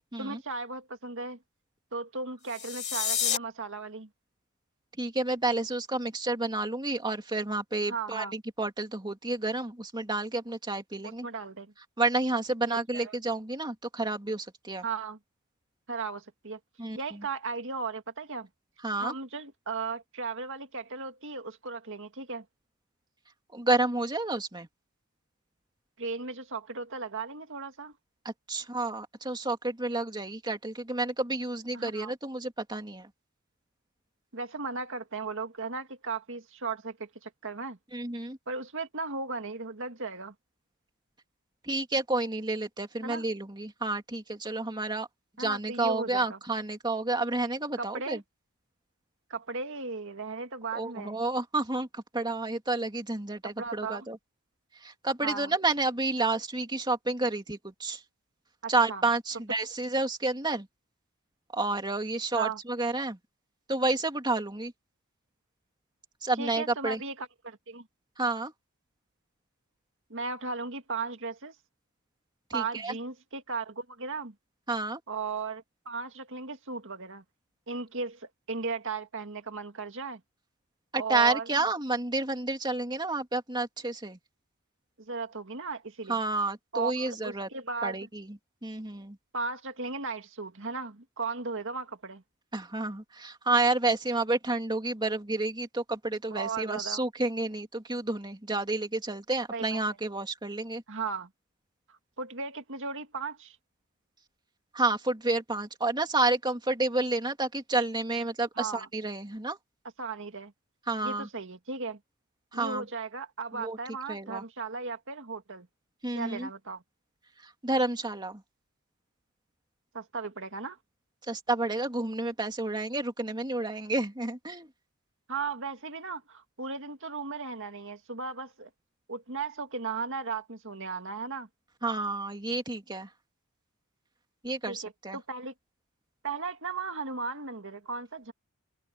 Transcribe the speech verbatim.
तुम्हें हम्म। चाय बहुत पसंद है, तो तुम केटल में चाय रख लेना मसाला वाली। ठीक है, मैं पहले से उसका मिक्सचर बना लूंगी और फिर वहां पे हाँ हाँ, पानी की बोतल तो होती है गर्म, उसमें डाल के अपना चाय पी लेंगे। उसमें डाल देंगे। वरना यहाँ से बना के ठीक है। लेके जाऊंगी ना तो खराब भी हो सकती है। हाँ, खराब हो सकती है। या एक हम्म। आइडिया और है, पता है क्या? हाँ। हम जो ट्रैवल वाली केटल होती है उसको रख लेंगे, ठीक है। गर्म हो जाएगा उसमें? ट्रेन में जो सॉकेट होता है लगा लेंगे थोड़ा सा। अच्छा अच्छा, सॉकेट में लग जाएगी केटल, क्योंकि मैंने कभी यूज नहीं करी है ना हाँ, तो मुझे पता नहीं है। वैसे मना करते हैं वो लोग, है ना, कि काफी शॉर्ट सर्किट के चक्कर में। हम्म हम्म। पर उसमें इतना होगा नहीं, लग जाएगा। ठीक है, कोई नहीं, ले लेते हैं फिर, है मैं ना। ले लूंगी। हाँ ठीक है, चलो हमारा है ना, जाने तो का ये हो हो गया, जाएगा। खाने का हो गया, अब रहने का बताओ कपड़े, फिर। कपड़े रहने तो बाद में। ओहो कपड़ा, ये तो अलग ही झंझट है कपड़ा कपड़ों का बताओ। तो। कपड़े तो हाँ। ना मैंने अभी लास्ट वीक ही शॉपिंग करी थी कुछ। चार अच्छा, पांच तो फिर। ड्रेसेस है उसके अंदर, और ये अच्छा, शॉर्ट्स वगैरह है, तो वही सब उठा लूंगी, सब ठीक नए है, तो मैं कपड़े। भी ये काम करती हूँ। हाँ। मैं उठा लूंगी पांच ड्रेसेस, ठीक पांच है। जीन्स के कार्गो वगैरह, हाँ। और पांच रख लेंगे सूट वगैरह, इन केस इंडियन अटायर पहनने का मन कर जाए। अटायर और क्या, मंदिर वंदिर चलेंगे ना वहां पे अपना अच्छे से। जरूरत होगी ना, इसीलिए। हाँ तो ये और जरूरत उसके बाद पड़ेगी। हम्म हम्म। पांच रख लेंगे नाइट सूट, है ना। कौन धोएगा वहां कपड़े। हाँ। हाँ यार, वैसे ही वहां पे ठंड होगी, बर्फ गिरेगी, तो कपड़े तो वैसे ही बहुत वहां ज्यादा। सूखेंगे नहीं, तो क्यों धोने, ज्यादा ही लेके चलते हैं, सही अपना यहाँ बात है। आके वॉश कर लेंगे। हाँ। फुटवेयर कितने जोड़ी, पांच। हाँ, फुटवेयर पांच, और ना सारे कंफर्टेबल लेना ताकि चलने में मतलब हाँ, आसानी रहे, है ना। आसान ही रहे। ये तो हाँ। सही है, ठीक है। ये हाँ, हो जाएगा। अब वो आता है ठीक वहाँ रहेगा। धर्मशाला या फिर होटल, क्या हम्म हम्म। लेना बताओ। धर्मशाला। सस्ता भी पड़ेगा ना। सस्ता पड़ेगा, घूमने में पैसे उड़ाएंगे, रुकने में नहीं उड़ाएंगे हाँ, वैसे भी ना, पूरे दिन तो रूम में रहना नहीं है, सुबह बस उठना है, सो के नहाना है, रात में सोने आना है ना। हाँ ये ठीक है, ये कर ठीक है, सकते तो हैं। पहले, पहला एक ना वहाँ हनुमान मंदिर है, कौन सा,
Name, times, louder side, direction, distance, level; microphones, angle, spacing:
voice 1, 0.2-1.4 1.9-4.1 7.9-8.3 11.0-11.7 12.7-13.1 14.8-15.2 15.9-16.6 16.9-18.5 19.0-22.4 26.0-27.9 31.7-32.1 34.3-37.8 38.5-40.3 43.0-43.2 45.4-46.4 47.8-48.2 49.3-51.2 53.6-54.1 55.2-55.5 58.6-59.0 62.3-62.6 66.4-67.9 70.1-71.5 72.5-74.3 75.1-77.2 77.7-80.2 80.9-81.6 85.0-86.2 86.7-88.0 89.3-92.2 96.3-97.0 99.5-99.8 100.9-101.3 101.9-103.6 108.6-108.9 110.0-110.5 111.0-112.0 112.5-115.7 116.2-116.8 119.9-120.8 125.3-128.7 129.1-131.5 134.7-135.5 136.2-138.3, right 4 dB, 60° right, 2.1 m, -36 dB
sound 1, 2.4-3.4, left 8 dB, 30° left, 3.3 m, -29 dB
voice 2, 5.0-11.3 12.0-14.8 16.8-17.2 18.8-19.1 23.5-24.7 28.2-33.1 37.9-38.4 41.6-45.1 45.4-48.2 50.7-54.2 54.8-58.0 58.7-60.7 61.5-63.2 63.7-64.7 66.2-67.0 68.2-68.5 72.5-73.0 74.7-75.0 80.9-84.2 86.1-87.5 87.8-89.2 92.5-100.8 104.7-109.6 110.9-111.3 112.5-112.8 113.5-113.8 114.1-114.4 116.0-116.5 117.4-118.4 121.3-124.7 131.8-133.1 134.4-135.2, right 2 dB, 20° right, 2.7 m, -30 dB
head